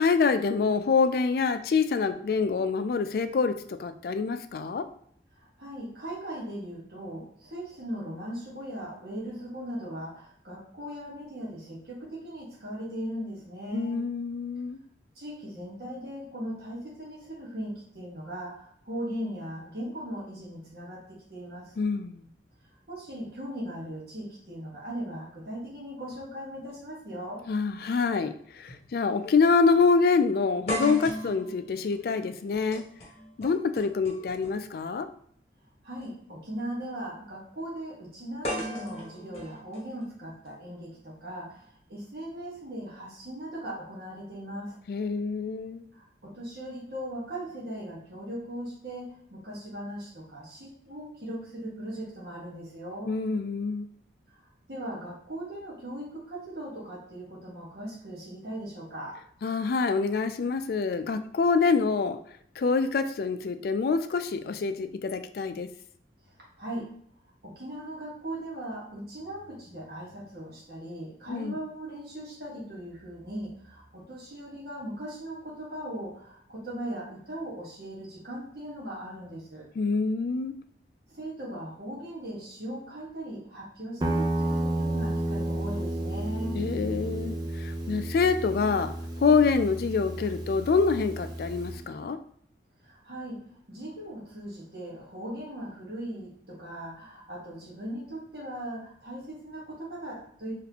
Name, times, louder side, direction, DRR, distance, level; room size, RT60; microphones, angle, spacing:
voice 1, 0.0-4.9 13.7-14.8 21.8-22.2 27.5-32.9 33.4-35.1 44.9-45.8 53.1-53.9 59.4-62.2 62.6-65.7 71.3-71.5 79.8-80.6 86.5-92.2, left 4 dB, 55° left, 10 dB, 0.3 m, -26 dB
voice 2, 5.3-14.0 15.1-21.7 22.9-27.4 35.8-41.6 41.9-44.8 45.9-53.1 54.3-59.2 66.4-66.9 67.4-79.7 81.1-86.6 92.8-93.4 93.7-100.5, right 1 dB, 60° right, -5 dB, 1.3 m, -39 dB
sound 1, 28.7-28.9 29.2-29.3 30.7-34.7 35.9-36.0 38.4-40.5, equal, 35° left, 1.2 m, -37 dB
Guitar, 84.0-91.8, right 1 dB, 20° right, 0.5 m, -32 dB
4.1 x 3.3 x 2.8 m, 0.64 s
head